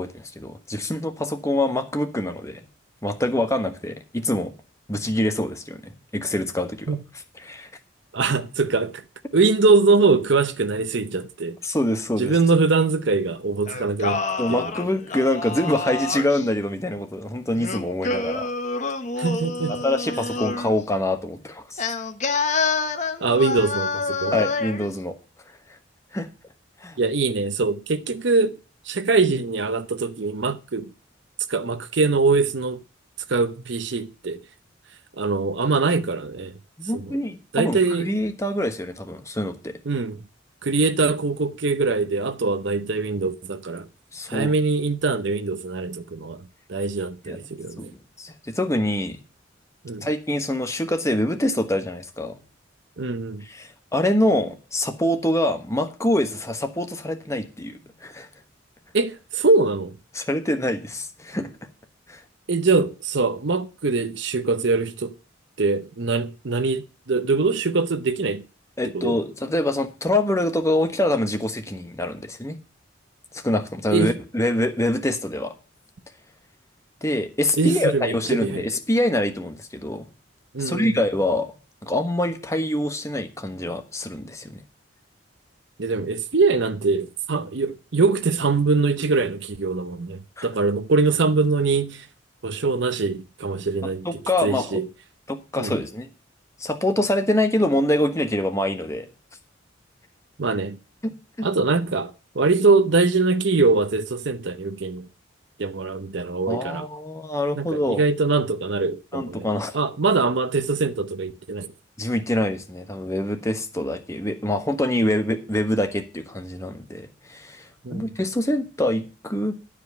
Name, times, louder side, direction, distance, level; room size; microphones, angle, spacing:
voice 1, 0.0-2.6 3.0-4.5 4.9-7.0 7.4-7.7 11.6-12.4 14.4-18.5 19.7-21.8 24.3-25.1 26.1-26.3 26.8-27.0 36.8-39.8 44.1-44.5 47.3-47.4 47.8-49.2 50.0-52.4 53.4-58.3 60.1-61.5 62.1-62.2 68.8-72.6 73.3-75.5 77.0-80.1 80.6-81.5 81.8-84.6 90.4-90.5 94.0-94.8 95.3-96.1 96.6-99.1 101.0-101.5 106.5-108.0 109.1-109.8 112.0-119.5, left 1 dB, 15° left, 1.1 m, -25 dB
voice 2, 8.1-9.0 9.3-11.6 12.2-14.2 14.5-14.7 19.2-19.8 23.2-24.4 27.0-28.6 28.9-30.9 31.5-32.8 33.3-34.4 35.2-36.6 37.0-37.1 37.5-38.1 39.9-40.2 40.6-43.9 44.3-46.4 46.7-47.9 49.8-50.1 53.0-53.4 58.9-60.0 62.5-65.1 65.6-68.4 68.9-69.2 73.9-74.1 77.6-78.7 80.5-81.0 85.8-92.1 92.4-94.1 94.4-94.9 95.6-95.8 100.4-100.8 101.4-105.1 105.6-106.8 107.6-109.5 109.7-111.7 117.8-118.1, right 3 dB, 65° right, 0.8 m, -22 dB
Singing, 13.7-16.5 17.5-20.7 21.8-24.9, left 4 dB, 40° left, 1.0 m, -27 dB
11.5 x 5.1 x 6.7 m
head